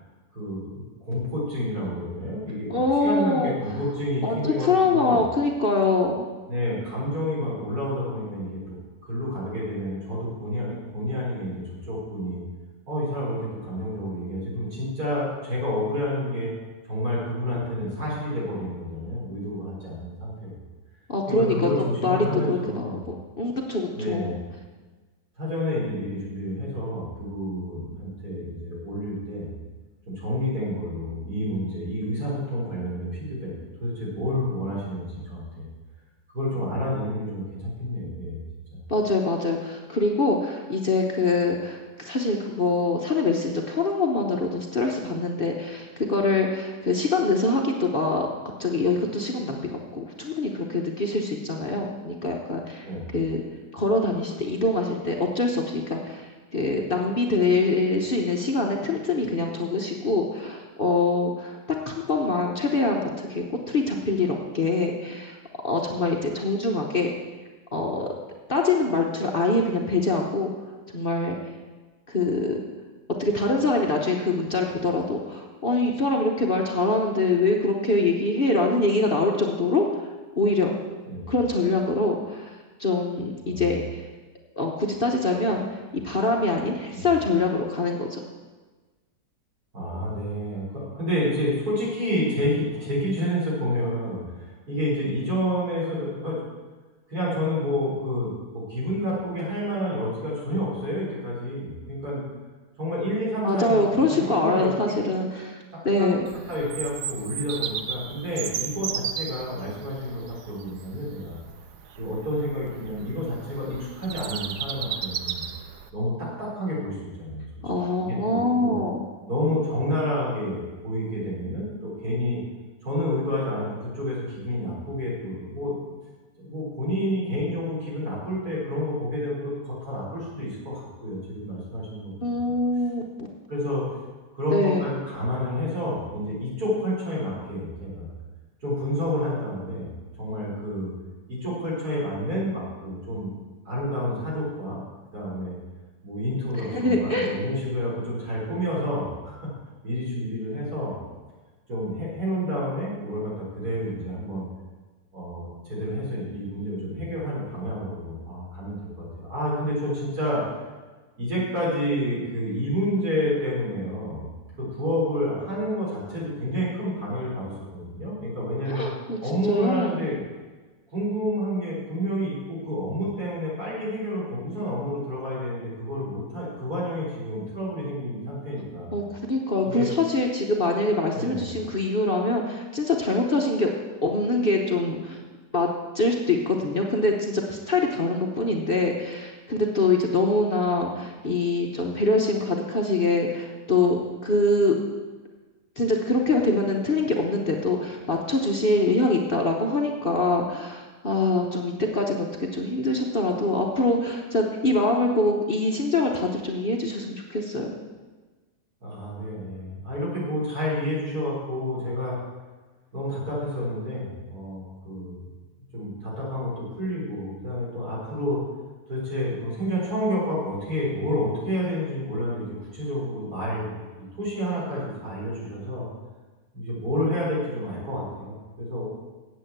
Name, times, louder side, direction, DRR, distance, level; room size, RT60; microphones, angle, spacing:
voice 1, 0.3-5.2 6.5-8.8 9.0-12.4 12.9-16.5 16.8-20.6 21.3-23.0 23.9-24.3 25.4-29.5 30.1-33.5 33.8-35.6 36.3-38.4 38.7-38.8 52.8-53.0 81.1-81.3 83.4-83.7 86.9-87.1 89.7-96.4 97.1-102.2 102.8-104.7 105.0-105.1 106.0-106.1 106.5-111.4 112.0-115.5 115.9-118.8 119.3-122.4 122.8-125.8 126.4-132.5 133.5-133.8 134.3-138.1 138.6-139.9 140.2-140.9 141.3-143.3 143.6-144.8 145.1-145.6 146.0-149.5 149.8-150.9 151.7-154.5 155.1-160.4 161.2-164.3 164.6-168.9 169.2-170.2 170.9-179.1 179.6-179.9 181.1-181.5 208.8-212.2 212.9-215.2 215.7-218.4 218.9-225.9 226.5-228.9, left 1 dB, 70° right, -6 dB, 4.8 m, -29 dB
voice 2, 2.7-3.5 4.2-6.2 21.1-24.4 38.9-48.3 48.6-52.9 53.1-53.4 53.7-61.6 61.9-65.4 65.6-67.1 67.7-68.1 68.5-70.5 70.9-71.3 72.1-72.6 73.2-80.1 80.4-80.7 81.3-84.0 84.6-85.8 86.0-88.2 103.4-105.6 105.8-106.2 117.6-119.0 132.2-133.3 134.5-134.9 146.7-147.3 168.7-169.2 169.5-170.0 178.9-183.7 184.0-185.2 185.5-185.7 185.9-194.8 195.8-202.3 202.5-207.8, left 2 dB, 40° left, 0 dB, 1.0 m, -24 dB
Bird vocalization bird call bird song, 106.3-115.9, right 9 dB, 85° right, 1.2 m, -35 dB
8.3 x 8.3 x 8.0 m, 1.3 s
omnidirectional pair, 1.7 m